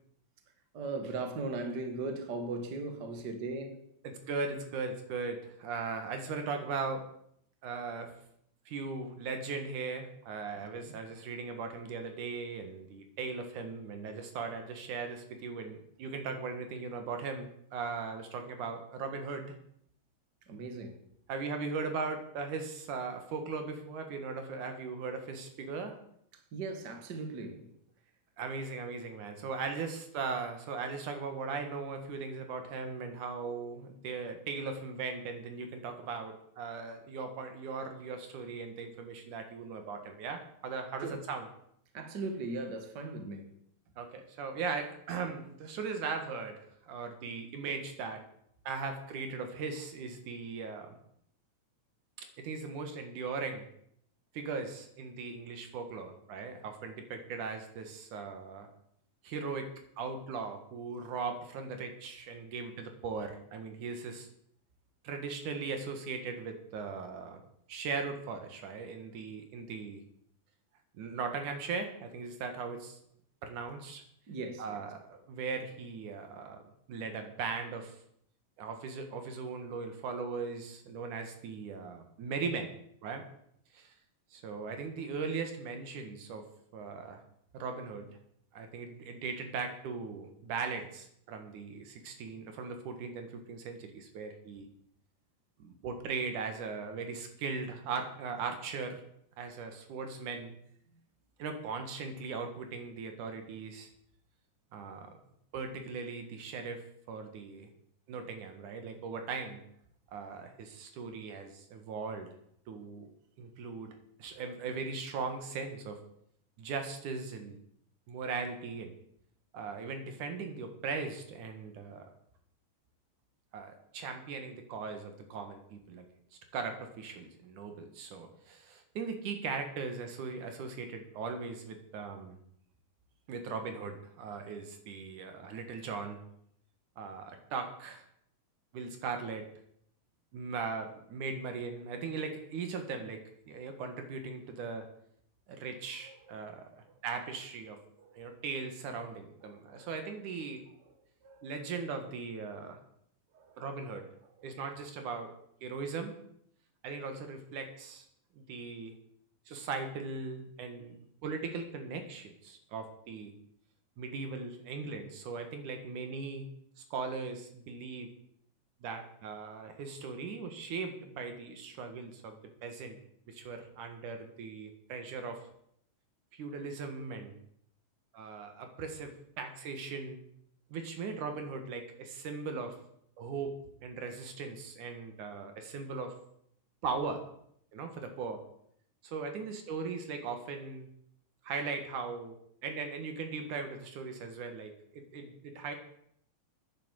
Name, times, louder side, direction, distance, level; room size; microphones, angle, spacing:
voice 1, 0.7-3.8 10.7-10.9 20.5-21.0 26.5-27.6 41.0-41.2 41.9-43.5 74.3-74.8 146.0-146.2 148.0-148.3 149.5-149.9 151.2-151.5 153.3-153.6, right 3 dB, 40° right, 1.9 m, -38 dB
voice 2, 4.0-7.1 7.6-8.1 8.7-19.5 21.3-26.0 28.4-41.5 44.0-48.2 48.6-50.9 52.4-53.6 54.3-58.7 59.2-59.7 60.0-64.3 65.0-67.4 67.7-70.0 70.9-73.0 73.4-74.0 74.6-76.6 76.9-78.0 78.6-82.7 83.0-83.2 83.7-83.9 84.3-86.4 86.7-87.2 87.5-88.1 88.5-94.7 95.6-99.0 99.4-100.5 101.4-103.9 104.7-105.1 105.5-107.7 108.1-109.6 110.1-112.3 112.7-113.1 113.4-116.0 116.6-117.6 118.1-118.9 119.5-122.0 123.5-126.0 126.5-132.4 133.3-136.2 137.0-138.0 138.7-139.4 140.3-143.2 143.5-144.9 145.5-147.8 148.1-150.6 151.4-152.8 153.6-154.1 154.4-155.3 155.6-156.1 156.8-158.1 158.4-159.0 159.5-163.3 164.0-166.5 166.9-168.1 168.8-173.0 173.3-175.4 176.3-177.3 178.1-180.2 180.7-182.8 183.2-183.5 183.8-186.1 186.8-187.2 187.7-188.4 189.0-190.9 191.4-195.7, right 4 dB, 85° right, 3.2 m, -39 dB
10.0 x 9.0 x 7.5 m
omnidirectional pair, 3.4 m